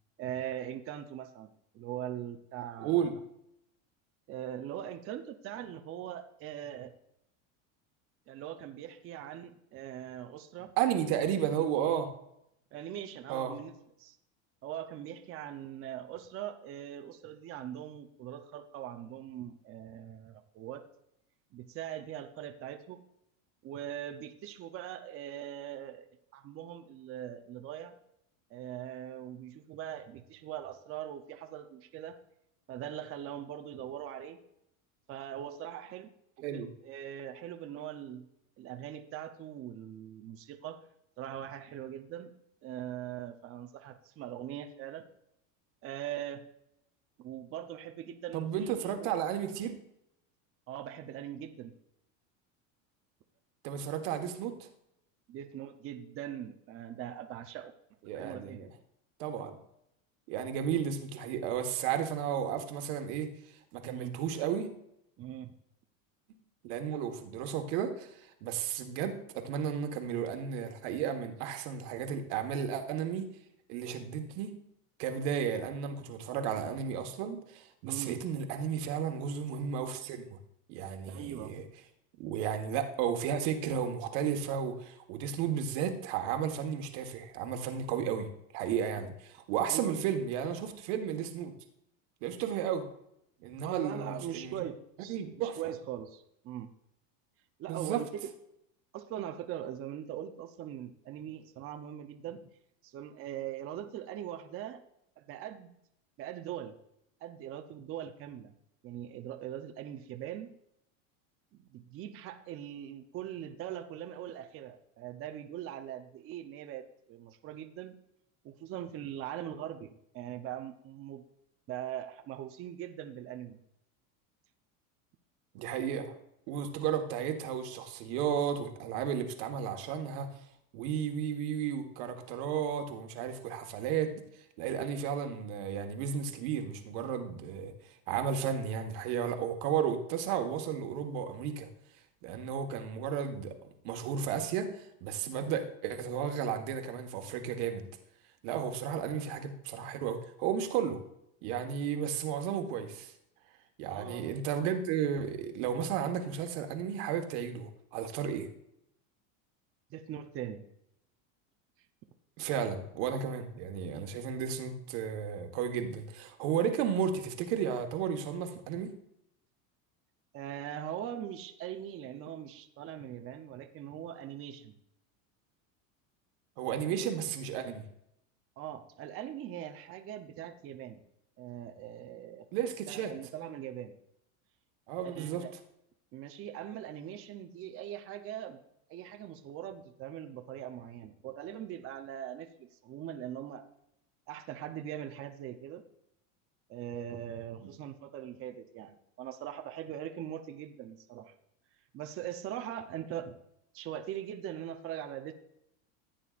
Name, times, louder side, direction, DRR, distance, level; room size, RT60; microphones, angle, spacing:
voice 1, 0.2-1.5 1.7-3.1 4.3-6.9 8.3-10.7 12.7-14.1 14.6-20.8 21.5-23.0 23.6-26.1 26.3-27.9 28.5-32.2 32.7-34.4 35.1-36.1 36.5-38.3 38.6-40.8 41.2-42.3 42.6-45.0 45.8-46.5 47.2-49.2 50.7-51.7 55.3-57.7 58.1-58.6 63.8-64.2 65.2-65.5 77.8-78.2 81.1-81.5 89.0-89.1 89.7-90.1 93.6-96.7 97.6-98.3 98.9-102.4 102.8-104.8 105.2-105.7 106.2-106.8 107.2-108.5 108.8-110.5 111.5-118.0 118.4-121.2 121.7-123.6 145.6-145.7 149.1-149.3 153.9-154.3 159.9-160.7 170.3-174.8 176.8-177.0 178.6-181.0 181.4-182.5 182.9-183.9 185.0-185.5 186.1-188.6 188.9-193.7 194.3-195.8 196.7-201.3 201.9-203.4 203.7-205.3, right 11 dB, 35° right, 6 dB, 0.7 m, -41 dB
voice 2, 2.8-3.1 10.8-12.1 13.3-13.5 36.4-36.7 48.3-49.8 53.6-54.7 58.0-58.7 59.2-59.6 60.3-64.7 66.6-73.3 73.7-74.6 75.0-80.2 80.7-81.6 82.2-91.5 92.2-92.9 93.4-94.6 95.1-95.6 97.7-98.0 125.5-126.1 126.5-130.3 130.7-134.1 134.6-137.7 138.1-141.7 142.2-143.6 143.8-147.8 148.4-151.0 151.4-153.1 153.8-158.5 162.4-168.9 176.6-177.8 182.5-183.1 184.9-185.4, right 8 dB, 60° right, 6 dB, 1.5 m, -33 dB
15.0 x 8.9 x 2.5 m, 0.78 s
supercardioid pair, 135°, 41 cm